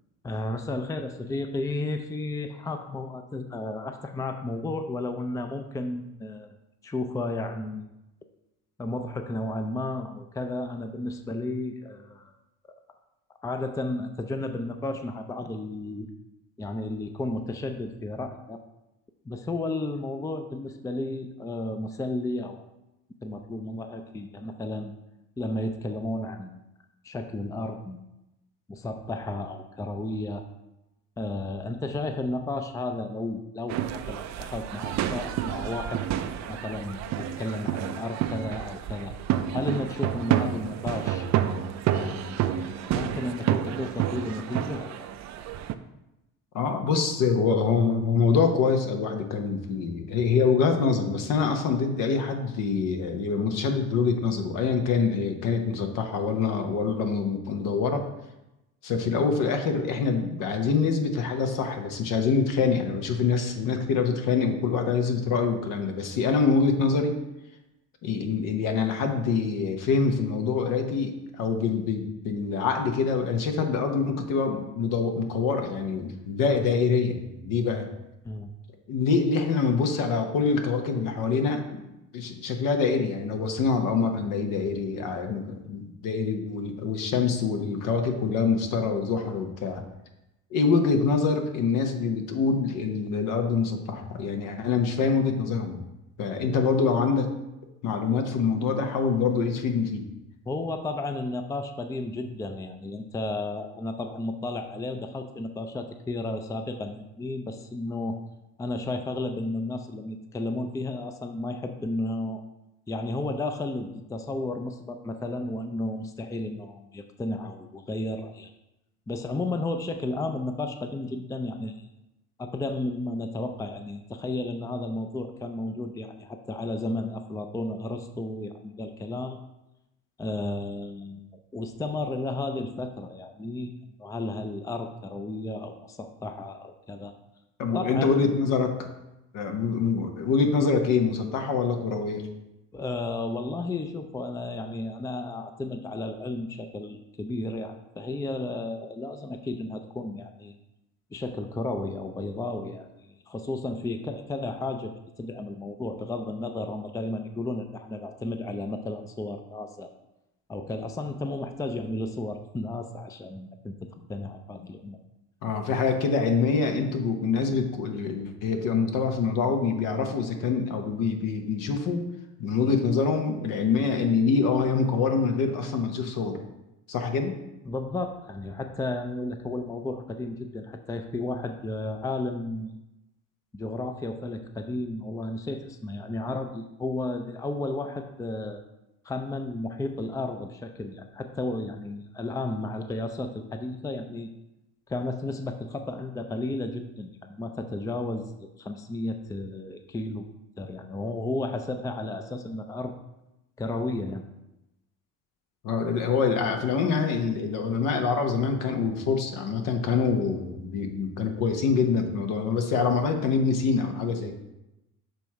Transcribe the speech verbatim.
آه، مساء الخير يا صديقي. في حاب مو... آه، أفتح معك موضوع، ولو أنه ممكن آه، تشوفه يعني مضحك نوعا ما أو كذا. أنا بالنسبة لي آه، عادة أتجنب النقاش مع بعض ال... يعني اللي يكون متشدد في رأيه. بس هو الموضوع بالنسبة لي آه، مسلي، أو مثل ما تقول مضحك. هي مثلا لما يتكلمون عن شكل الأرض مسطحة أو كروية. آه، أنت شايف النقاش هذا لو لو مثلا دخلت مع شا- مع واحد مثلا يتكلم عن الأرض كذا أو كذا، هل أنت تشوف أن هذا النقاش ممكن أنك أنت توصل فيه لنتيجة؟ اه بص هو هو هو موضوع كويس الواحد يتكلم فيه. هي هي وجهات نظر، بس انا اصلا ضد اي حد ي- يبقى متشدد بوجهه نظره ايا كان، هي كانت مسطحه ولا ولا م- مدوره. ففي الاول وفي الاخر احنا عايزين نثبت الحاجه الصح، بس مش عايزين نتخانق. انا بشوف الناس ناس كتير بتتخانق وكل واحد عايز يثبت رايه والكلام ده. بس انا من وجهه نظري ال- ال- يعني انا حد فهم في الموضوع قرايتي او بال بال بالعقد كده، انا شايفها الارض ممكن تبقى مدو- مكوره، يعني دا دائريه. ليه بقى؟ مم. ليه ليه احنا لما نبص على كل الكواكب اللي حوالينا ش- شكلها دائري؟ يعني لو بصينا على القمر هنلاقيه دائري ع- دائري وال- والشمس والكواكب كلها، المشتري وزحل وبتاع. ايه وجهة نظر الناس اللي بتقول ال- الارض مسطحة؟ يعني انا مش فاهم وجهة نظرهم. فانت برضو لو عندك معلومات في الموضوع ده حاول برضو ايه تفيدني فيه. هو طبعا النقاش قديم جدا. يعني أنت أنا طبعا مطلع عليه ودخلت في نقاشات كثيرة سابقا، يعني بس إنه أنا شايف أغلب إنه الناس اللي يتكلمون فيها أصلا ما يحب إنه، يعني هو داخل بتصور مسبق مثلا، وإنه مستحيل إنه يقتنع أو يغير رأيه. بس عموما هو بشكل عام النقاش قديم جدا، يعني أقدم مما نتوقع. يعني تخيل أن هذا الموضوع كان موجود يعني حتى على زمن أفلاطون وأرسطو، يعني ذا الكلام. آه، واستمر إلى هذه الفترة، يعني أنه هل هل الأرض كروية أو مسطحة أو كذا. طب انت طبعا وجهة نظرك، آه، م- م- وجهة نظرك ايه، مسطحة ولا كروية؟ آه، والله شوف، أنا يعني أنا أعتمد على العلم بشكل كبير، يعني فهي آه، لازم أكيد أنها تكون يعني بشكل كروي أو بيضاوي، يعني خصوصا في ك- كذا حاجة يعني تدعم الموضوع. بغض النظر، هم دائما يقولون أن احنا نعتمد على مثلا صور ناسا أو كذا. أصلا أنت مو محتاج يعني لصور ناسا عشان أنك أنت تقتنع بهذه الأمور. اه في حاجات كده علمية انتوا جو- الناس بتك- اللي هي بتبقى متابعة في الموضوع وبي- بيعرفوا اذا كان او بي بي بيشوفوا من وجهة نظرهم العلمية ان دي اه هي مكورة من غير اصلا ما تشوف صور. صح كده؟ بالضبط. يعني حتى يعني يقول لك هو الموضوع قديم جدا. حتى في واحد آه، عالم جغرافيا وفلك قديم، والله نسيت اسمه، يعني عربي، هو أول واحد آه، خمن محيط الأرض بشكل، يعني حتى هو يعني الآن مع القياسات الحديثة يعني كانت نسبة الخطأ عنده قليلة جدا، يعني ما تتجاوز خمسمائة كيلو متر، يعني وهو هو حسبها على أساس أنها أرض كروية يعني. اه ال- هو ال- في العموم يعني ال- العلماء العرب زمان كانوا والفرس عامة كانوا بي- كانوا كويسين جدا في الموضوع ده، بس على ما اعتقد كان ابن سينا او حاجة زي كده.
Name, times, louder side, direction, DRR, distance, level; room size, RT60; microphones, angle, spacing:
voice 1, 0.2-6.5 6.8-7.9 8.8-12.3 13.4-16.1 16.6-18.6 19.3-22.6 23.2-24.9 25.4-26.6 27.0-28.0 28.7-30.4 31.2-36.0 36.5-39.1 39.5-41.2 41.9-45.1 78.2-78.5 100.5-108.2 108.6-112.4 112.9-118.5 119.1-121.9 122.4-129.4 130.2-133.7 134.0-137.1 137.7-138.2 142.7-150.5 151.1-159.9 160.5-163.8 164.1-165.0 177.6-182.7 183.5-188.6 189.0-194.3 194.9-200.2 200.6-202.9 203.6-204.2, left 2 dB, 10° left, 7 dB, 0.4 m, -33 dB
lewes cheers & bell & drum, 33.7-45.7, right 10 dB, 55° right, 0.5 m, -29 dB
voice 2, 46.5-58.1 58.8-67.1 68.0-77.9 78.9-81.8 82.1-89.8 90.5-95.8 96.2-97.3 97.8-100.0 137.6-138.7 139.3-142.3 165.4-172.0 172.4-176.4 176.9-177.3 205.6-214.5, left 5 dB, 70° left, 5 dB, 1.0 m, -25 dB
6.8 x 3.0 x 4.6 m, 0.92 s
supercardioid pair, 85°, 34 cm